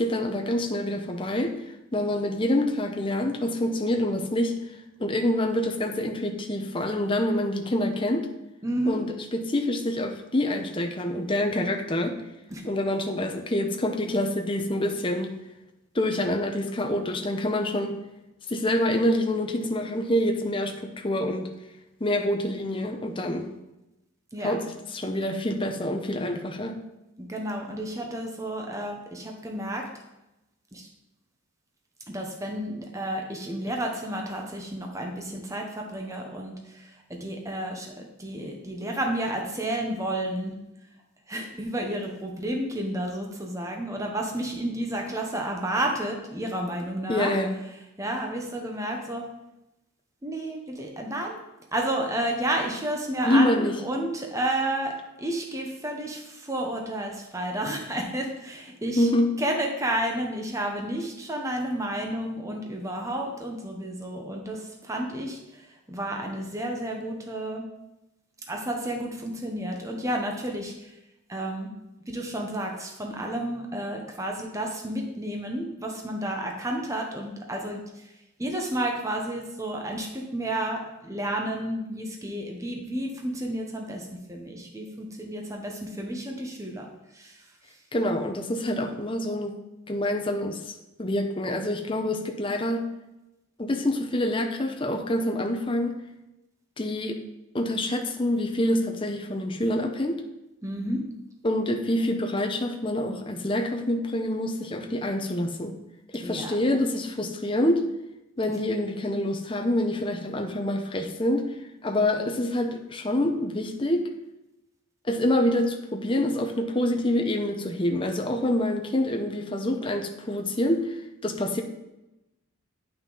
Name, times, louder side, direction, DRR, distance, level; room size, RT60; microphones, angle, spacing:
voice 1, 0.0-1.5 1.9-4.5 5.0-8.3 8.8-12.1 12.6-15.3 15.9-18.0 18.5-21.5 22.0-23.5 24.4-26.8 47.1-47.6 53.2-53.8 59.0-59.3 87.9-89.5 89.9-92.8 93.6-95.9 96.8-97.2 97.5-100.2 101.4-105.8 106.1-107.9 108.4-111.5 111.8-114.1 115.1-120.9 121.2-121.6, left 1 dB, 25° left, 4 dB, 0.7 m, -26 dB
voice 2, 8.6-9.0 12.5-12.6 24.3-24.5 27.2-29.8 30.7-30.9 32.1-36.8 37.1-40.5 41.3-47.3 48.0-49.2 50.2-51.4 51.7-54.9 55.2-59.1 59.4-65.4 65.9-67.6 68.5-70.7 71.3-71.7 72.1-77.8 78.4-86.9 87.1-87.3 100.6-101.0 106.2-106.6, right 1 dB, 15° right, 1 dB, 0.9 m, -31 dB
9.0 x 5.8 x 3.9 m, 0.94 s
head